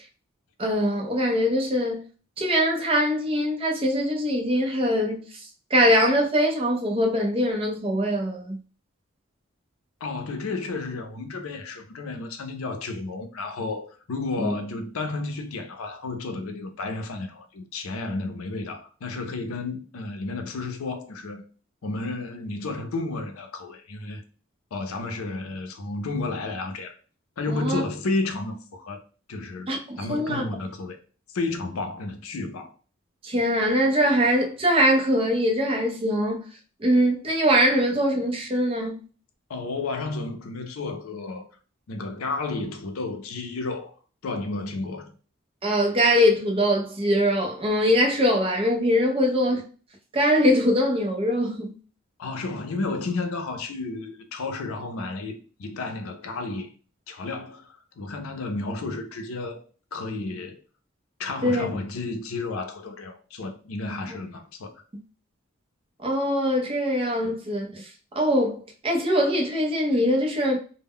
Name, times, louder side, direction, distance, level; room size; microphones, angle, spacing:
voice 1, 0.6-2.0 2.4-5.2 5.7-8.6 14.4-14.5 27.5-27.8 29.7-30.4 33.2-36.4 36.8-39.0 45.6-49.7 50.1-51.7 61.4-61.7 66.0-67.9 68.1-70.6, equal, 25° right, 0.5 m, -22 dB
voice 2, 10.0-21.4 21.8-24.2 24.7-27.0 27.4-29.0 29.3-31.0 31.3-32.7 39.5-41.5 41.9-43.9 44.2-45.1 52.2-56.7 57.1-59.6 59.9-60.6 61.2-64.8, left 3 dB, 85° left, 0.5 m, -32 dB
2.1 x 2.0 x 3.5 m
head